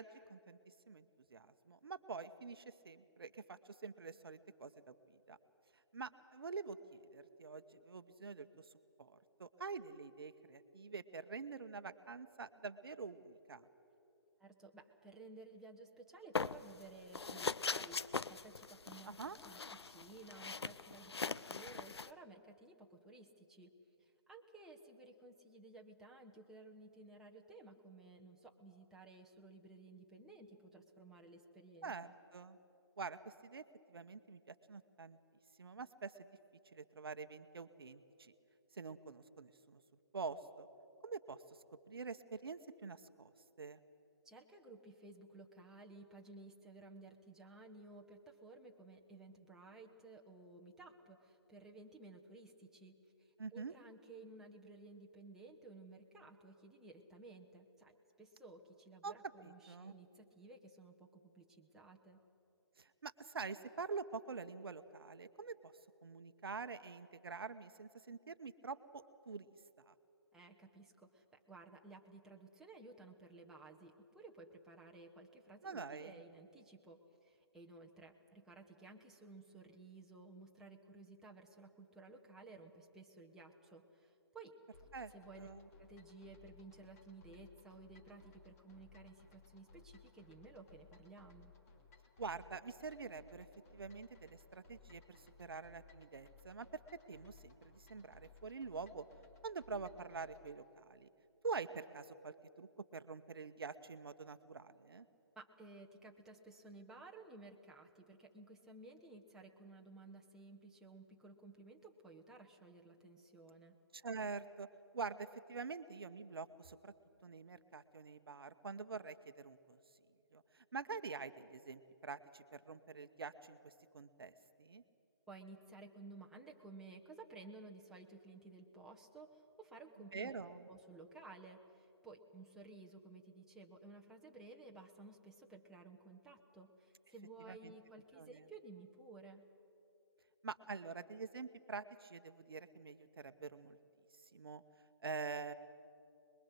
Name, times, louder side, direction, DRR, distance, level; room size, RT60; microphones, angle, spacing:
voice 1, 0.0-5.4 5.9-8.7 9.0-13.7 19.0-19.4 31.8-32.6 33.0-33.6 33.9-35.2 35.6-36.4 36.7-38.3 38.7-39.8 40.1-40.7 41.0-41.4 41.9-43.3 43.6-43.8 53.4-53.7 59.0-59.1 59.4-59.9 62.8-65.7 66.0-69.5 69.8-69.9 75.6-76.2 84.9-85.1 85.4-85.6 92.2-93.5 93.7-96.7 97.1-99.0 99.4-101.1 101.4-105.0 113.9-114.7 114.9-116.9 117.2-119.8 120.3-124.3 124.6-124.8 130.1-130.7 137.5-137.7 138.2-138.5 140.4-143.8 144.1-144.6 145.0-145.5, right 4 dB, 65° right, 11 dB, 1.0 m, -46 dB
voice 2, 14.4-23.7 24.0-32.1 44.2-62.2 70.3-84.6 85.1-85.5 85.8-91.5 105.3-113.8 125.3-130.3 130.7-139.4, right 3 dB, 5° right, -1 dB, 1.3 m, -56 dB
sound 1, 16.4-16.8 17.1-22.1, left 4 dB, 75° left, 0.6 m, -41 dB
sound 2, 84.7-100.6, left 5 dB, 35° left, 2.8 m, -63 dB
26.0 x 21.5 x 8.0 m, 2.7 s
figure-of-eight pair, 140°, 14 cm